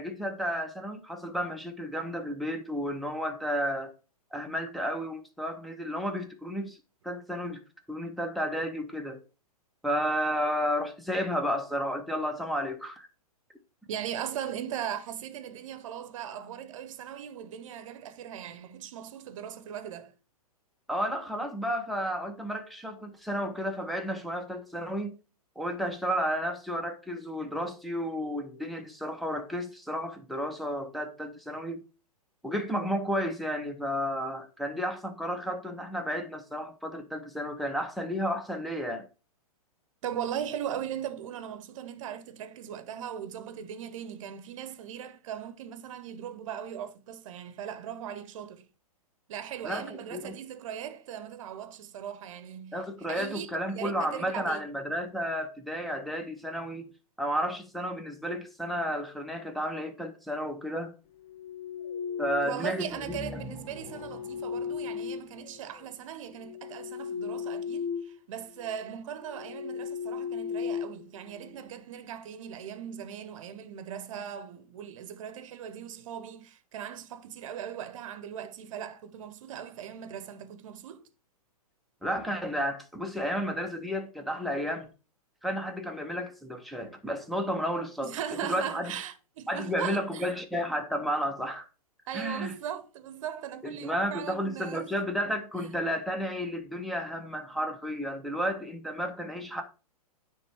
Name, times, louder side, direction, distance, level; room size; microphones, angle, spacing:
voice 1, 0.0-3.9 4.3-6.8 7.0-7.6 7.9-9.2 9.8-13.1 20.9-25.1 25.5-31.8 32.4-39.1 49.6-50.4 52.7-56.9 57.2-60.9 62.2-63.4 82.0-84.9 85.4-88.2 88.4-88.9 89.5-91.7 92.1-92.5 93.6-99.6, equal, ahead, 1.3 m, -32 dB
voice 2, 13.9-20.1 40.0-48.7 49.3-52.8 53.1-54.6 62.4-81.0 88.0-90.3 92.1-94.9, right 9 dB, 55° right, 1.0 m, -39 dB
sound 1, 61.2-62.7 63.7-65.8 66.3-68.2 68.5-68.7 69.2-71.6, left 7 dB, 35° left, 0.7 m, -36 dB
sound 2, 62.8-66.5, left 1 dB, 20° left, 1.5 m, -46 dB
9.5 x 3.6 x 4.7 m
hypercardioid pair, 120°, 20 cm